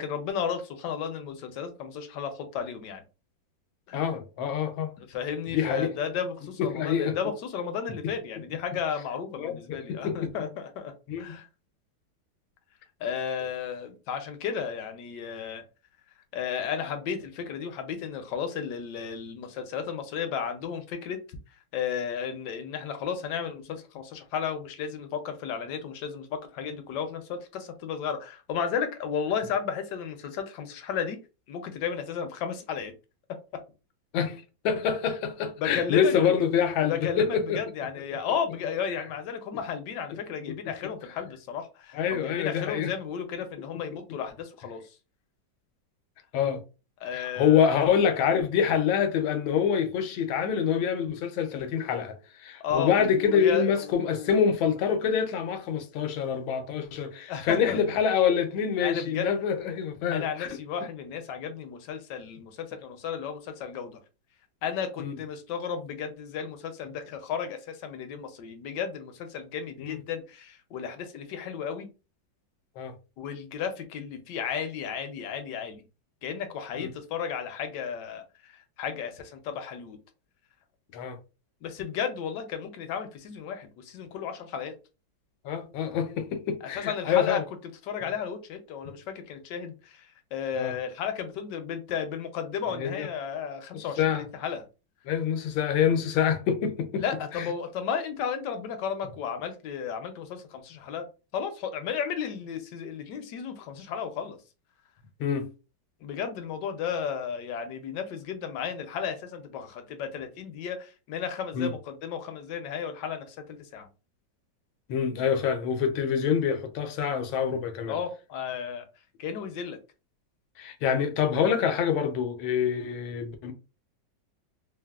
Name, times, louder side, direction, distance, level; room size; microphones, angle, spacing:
voice 1, 0.0-3.0 3.9-4.0 5.0-10.9 11.2-11.5 13.0-15.6 16.3-31.2 31.5-32.9 35.6-36.3 36.8-45.0 47.0-47.6 52.6-54.4 57.3-57.8 58.8-59.3 60.1-64.0 64.6-71.9 73.2-75.8 76.2-80.0 81.6-84.7 86.7-87.4 87.8-94.6 97.0-101.1 101.3-104.4 106.0-113.9 117.9-118.8 119.2-119.8, left 7 dB, 75° left, 1.1 m, -33 dB
voice 2, 3.9-4.9 5.5-5.9 6.6-7.2 8.0-8.1 9.4-10.3 11.1-11.4 34.1-37.6 40.5-40.7 41.9-42.9 46.3-46.6 47.1-60.5 65.0-65.1 69.8-70.0 72.8-72.9 76.7-76.9 80.9-81.2 85.4-87.4 90.5-90.7 92.7-93.1 93.7-94.2 95.1-97.0 97.4-97.5 105.2-105.5 111.5-111.7 114.9-118.0 120.6-123.5, left 7 dB, 90° left, 1.4 m, -26 dB
4.0 x 2.0 x 2.3 m
omnidirectional pair, 2.1 m